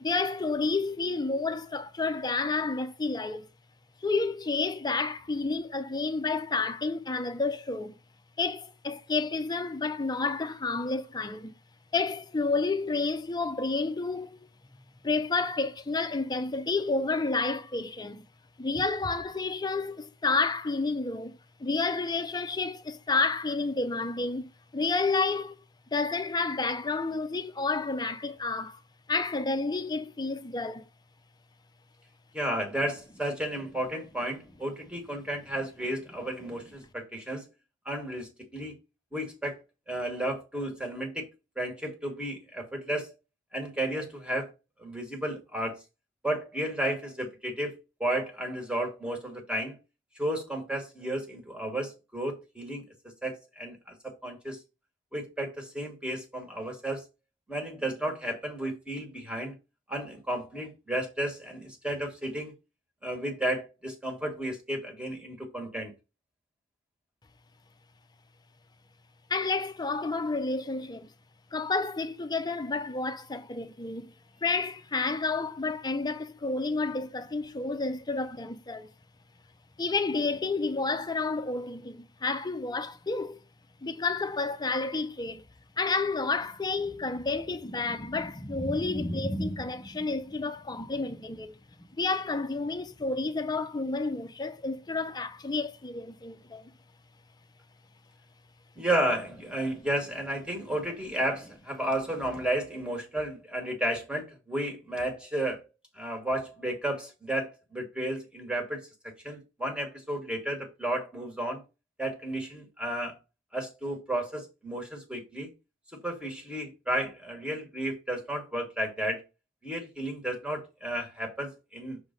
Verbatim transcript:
Their stories feel more structured than our messy lives. So you chase that feeling again by starting another show. It's escapism, but not the harmless kind. It slowly trains your brain to prefer fictional intensity over life patience. Real conversations start feeling low. Real relationships start feeling demanding. Real life doesn't have background music or dramatic arcs, and suddenly it feels dull. Yeah, that's such an important point. O T T content has raised our emotional expectations unrealistically. We expect uh, love to cinematic, friendship to be effortless, and careers to have visible arcs. But real life is repetitive, quiet, unresolved most of the time. Shows compress years into hours. Growth, healing, success, and subconscious. We expect the same pace from ourselves. When it does not happen, we feel behind, unaccompanied, restless, and instead of sitting uh, with that discomfort, we escape again into content. And let's talk about relationships. Couples sit together but watch separately. Friends hang out but end up scrolling or discussing shows instead of themselves. Even dating revolves around O T T. Have you watched this? Becomes a personality trait. And I'm not saying content is bad, but slowly replacing connection instead of complementing it. We are consuming stories about human emotions instead of actually experiencing them. Yeah, uh, yes, and I think O T T apps have also normalized emotional uh, detachment. We match, uh, uh, watch breakups, death, betrayals in rapid succession. One episode later, the plot moves on. That condition uh, us to process emotions quickly, superficially. Right, uh, real grief does not work like that. Real healing does not uh, happen in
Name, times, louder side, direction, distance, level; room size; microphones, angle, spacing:
voice 1, 0.0-3.4 4.0-8.0 8.4-11.5 11.9-14.4 15.0-18.2 18.6-25.6 25.9-28.8 29.1-30.8 69.3-71.1 71.5-74.1 74.4-78.9 79.8-83.4 83.8-85.4 85.8-91.5 92.0-96.7, left 3 dB, 20° left, 0.5 m, -30 dB
voice 2, 32.3-37.4 37.8-38.7 39.1-39.6 39.9-41.3 41.6-43.1 43.5-44.5 44.8-45.8 46.2-49.8 50.2-52.8 53.2-54.6 55.1-57.0 57.5-59.5 59.9-62.5 63.0-65.9 98.8-105.6 105.9-111.6 112.0-113.2 113.5-115.5 116.0-119.2 119.6-122.0, right 1 dB, 5° right, 1.4 m, -33 dB
6.3 x 3.4 x 5.1 m
head